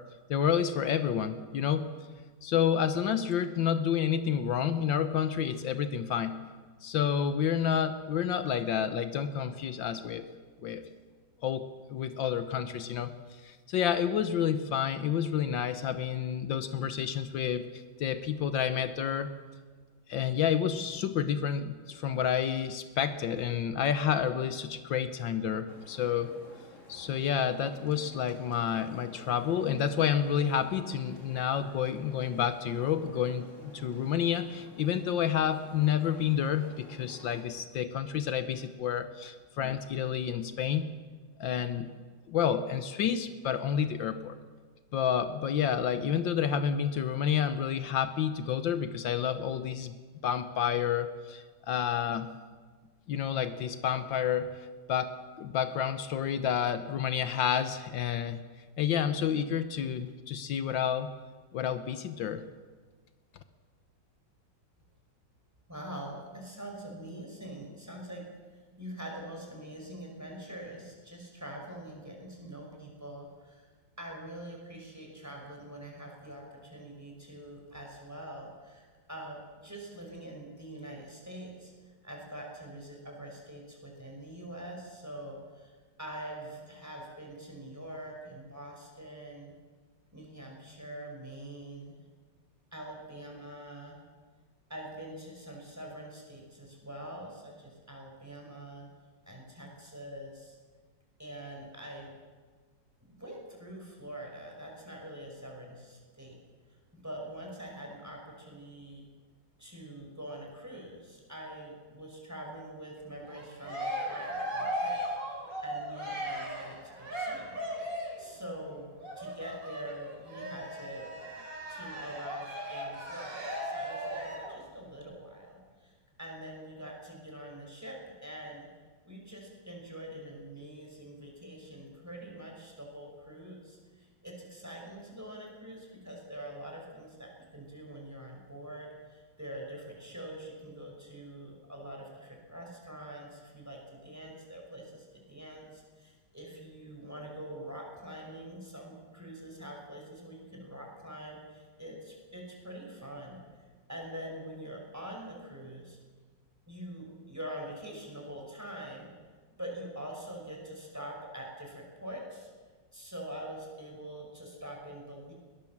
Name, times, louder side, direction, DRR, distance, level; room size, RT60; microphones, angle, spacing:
voice 1, 0.3-1.9 2.4-6.4 6.8-10.3 10.6-10.8 11.4-13.1 13.4-19.3 20.1-26.3 26.9-40.9 41.4-41.9 42.3-44.3 44.9-49.9 50.2-52.3 53.1-54.5 54.9-58.4 58.8-61.1 61.5-62.4, left 8 dB, 80° left, 11 dB, 1.7 m, -29 dB
sound 1, 25.7-37.4, left 2 dB, 40° left, 3.5 m, -52 dB
voice 2, 65.7-68.2 68.8-73.7 73.9-81.7 82.0-85.7 86.0-89.5 90.1-92.0 92.7-94.0 94.7-98.8 99.3-100.6 101.2-102.1 103.1-106.4 106.9-109.1 109.6-115.2 115.6-117.7 118.2-121.1 121.7-128.7 129.1-153.4 153.9-156.0 156.7-159.1 159.6-162.5 162.9-165.3, right 1 dB, 10° right, -1 dB, 5.8 m, -44 dB
Cheering, 113.2-118.3 119.0-124.6, equal, 45° right, 5.3 m, -37 dB
21.5 x 19.0 x 7.4 m, 1.5 s
omnidirectional pair, 2.0 m